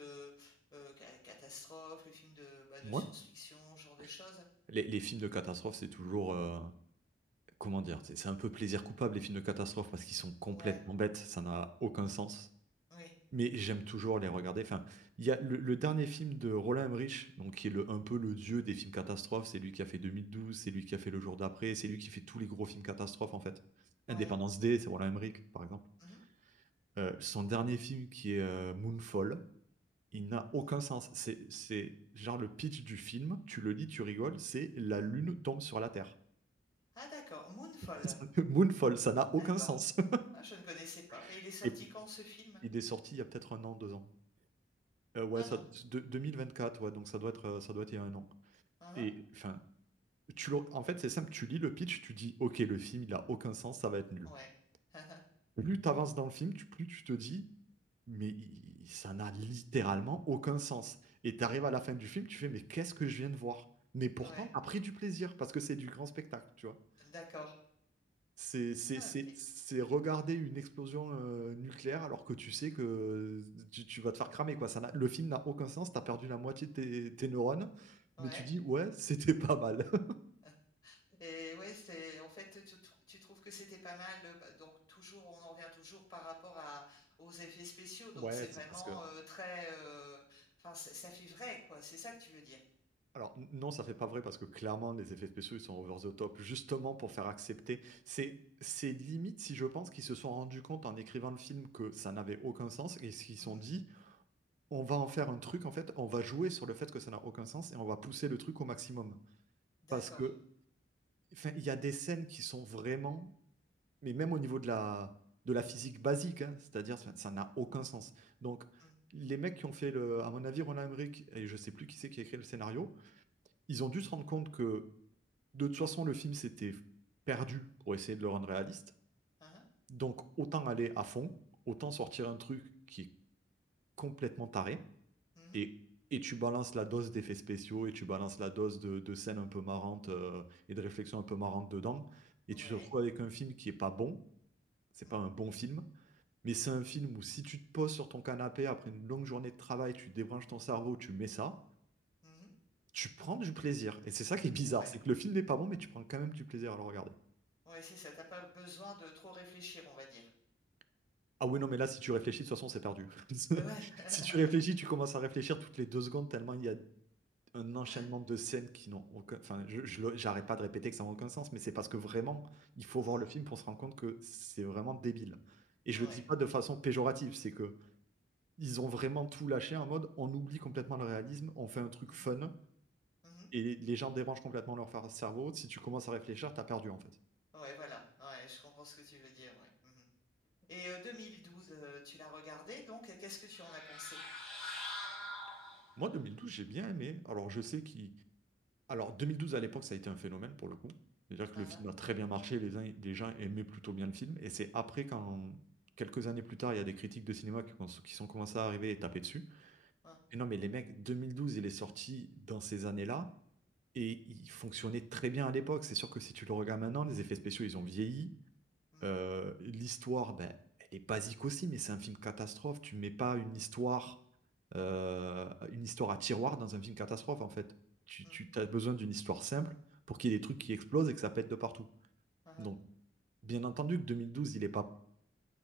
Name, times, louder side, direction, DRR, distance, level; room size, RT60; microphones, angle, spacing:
voice 1, 0.0-4.4 10.5-10.8 12.9-13.1 24.1-24.3 26.0-26.2 30.6-30.7 34.9-35.1 36.9-38.2 39.4-39.7 40.3-42.6 45.3-45.6 48.8-49.1 54.2-54.5 54.9-55.2 61.4-61.6 64.2-64.5 67.0-67.5 68.9-69.1 78.2-78.4 80.4-80.5 80.8-92.6 103.4-103.6 109.8-110.3 118.8-119.0 129.4-129.6 135.3-135.6 142.5-142.9 145.0-145.2 152.2-152.5 154.6-154.9 157.6-160.3 163.6-164.4 167.8-168.2 173.0-173.2 175.9-176.2 182.1-182.3 183.2-183.5 187.5-190.1 190.7-194.2 201.5-201.8 210.0-210.2 218.9-219.1 228.2-228.4 232.4-232.7, left 2 dB, 25° left, 0 dB, 1.2 m, -50 dB
voice 2, 4.7-6.7 7.6-12.5 13.3-23.5 24.1-25.8 27.0-29.4 30.1-36.1 38.0-40.2 41.2-41.3 41.6-41.7 42.6-44.1 45.1-48.2 49.0-49.6 50.4-54.3 55.6-57.4 58.1-61.0 61.2-63.6 63.9-66.8 68.4-80.0 88.2-88.5 88.9-89.0 93.1-98.3 98.6-104.2 104.7-109.2 109.9-110.3 111.3-113.3 114.0-115.1 115.5-118.6 119.1-122.9 123.7-124.8 125.5-126.8 127.3-128.8 129.9-131.3 131.7-133.1 134.0-134.8 135.5-135.7 136.1-140.4 140.7-144.2 145.0-145.8 146.4-151.5 152.9-157.1 161.4-163.6 164.1-166.8 167.5-175.4 175.9-177.7 178.6-182.5 183.5-187.0 196.0-198.1 198.9-200.9 201.3-205.6 206.0-209.8 210.3-213.3 213.9-218.3 219.0-220.5 220.9-224.2 224.7-227.6 228.1-229.7 230.1-231.9 232.6-232.8 233.4-234.8, right 4 dB, 45° right, 11 dB, 0.3 m, -38 dB
sound 1, 193.5-196.1, left 1 dB, 5° left, 2.4 m, -45 dB
8.9 x 4.8 x 2.2 m, 0.67 s
head